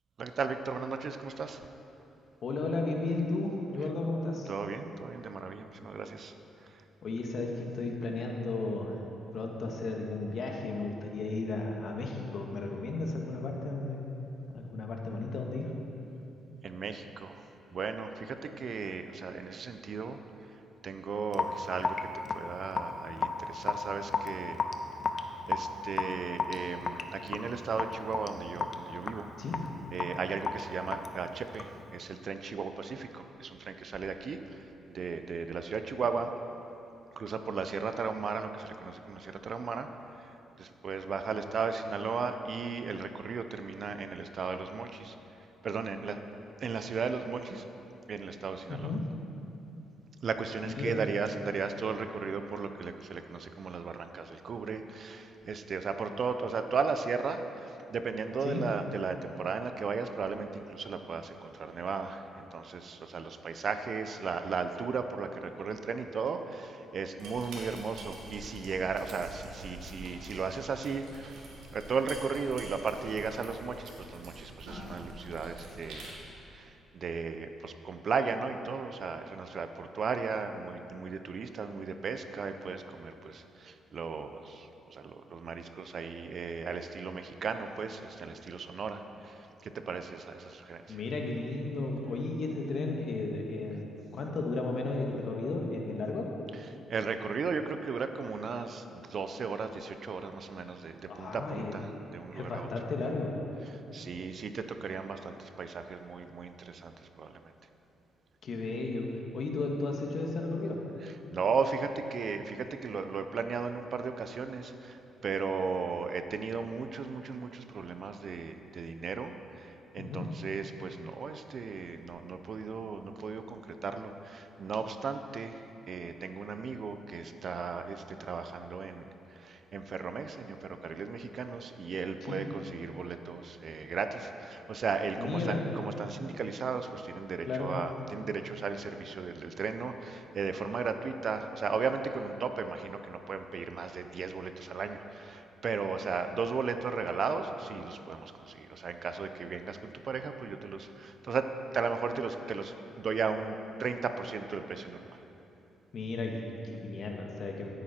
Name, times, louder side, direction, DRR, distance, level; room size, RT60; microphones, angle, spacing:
voice 1, 0.2-1.6 4.5-6.3 6.7-6.8 16.6-20.2 20.8-22.0 22.3-24.6 25.5-29.3 29.9-36.3 37.2-39.9 40.2-45.2 45.6-46.2 46.6-47.6 48.1-48.9 50.2-71.4 71.7-76.1 76.5-91.0 96.9-102.7 103.9-107.5 111.0-155.2, right 5 dB, 55° right, 8 dB, 0.7 m, -36 dB
voice 2, 2.4-4.5 7.0-9.0 9.3-14.1 14.5-15.7 29.4-29.6 48.7-49.0 50.6-50.9 58.4-58.6 90.9-93.8 94.1-96.3 101.1-101.8 102.3-103.4 108.4-109.1 109.3-110.8 120.0-120.3 132.3-132.4 135.2-135.6 137.5-137.7 155.9-157.7, left 3 dB, 60° left, 1 dB, 1.7 m, -34 dB
Raindrop / Drip, 21.3-31.8, left 4 dB, 40° left, 0.8 m, -34 dB
sound 1, 67.2-76.1, right 1 dB, 90° right, 2.7 m, -46 dB
15.5 x 9.1 x 4.4 m, 2.9 s
cardioid pair, 90°, 0 cm